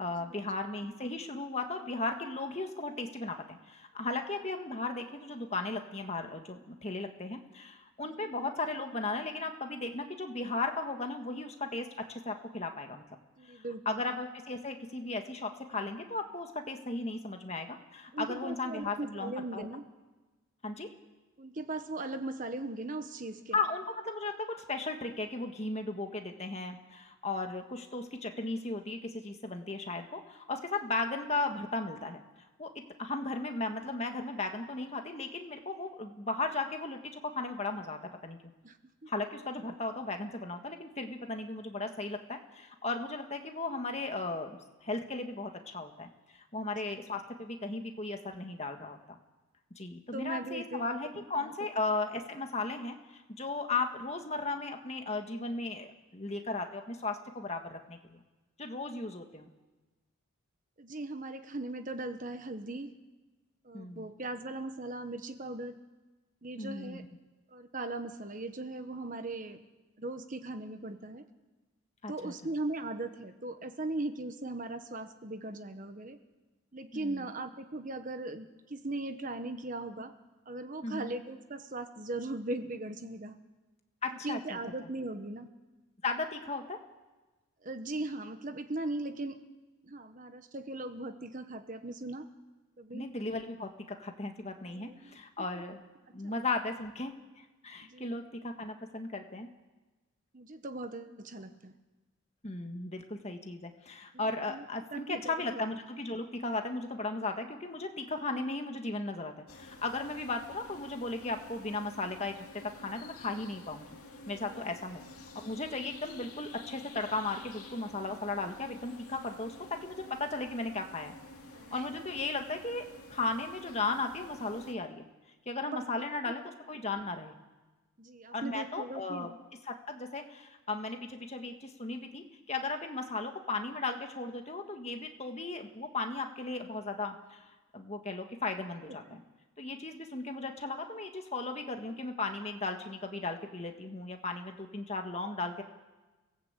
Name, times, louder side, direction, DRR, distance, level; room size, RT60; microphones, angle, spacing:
voice 1, 0.0-13.0 13.4-19.7 20.6-20.9 23.5-32.2 32.6-32.7 33.0-38.4 39.1-46.1 46.5-49.2 49.8-58.2 58.6-59.5 63.7-64.1 66.6-67.1 72.0-72.3 76.9-77.3 80.8-81.1 84.0-84.6 86.0-86.8 92.9-95.8 96.1-99.5 102.4-112.3 112.8-113.8 114.3-115.0 115.3-121.1 121.7-122.8 123.1-125.0 125.4-127.3 128.3-129.3 129.7-139.2 139.6-145.6, left 3 dB, 30° left, 5 dB, 1.7 m, -36 dB
voice 2, 13.4-14.0 18.1-19.9 21.4-23.6 38.6-38.8 39.0-39.1 46.6-46.7 50.1-50.9 51.3-51.5 60.8-63.0 63.6-65.8 66.4-67.1 67.5-69.6 70.0-71.3 72.1-76.2 76.7-80.1 80.5-83.4 84.2-85.5 87.6-89.4 89.8-92.3 92.8-93.0 94.6-95.6 96.2-96.4 97.8-98.2 100.3-101.7 104.2-104.6 104.9-105.6 114.3-114.6 121.5-121.9 125.7-125.8 126.8-126.9 128.0-129.4 138.9-139.2, right 2 dB, 35° right, 8 dB, 1.2 m, -39 dB
sound 1, 109.5-124.7, left 2 dB, 90° left, 2.3 m, -50 dB
29.0 x 17.0 x 8.3 m, 1.2 s
head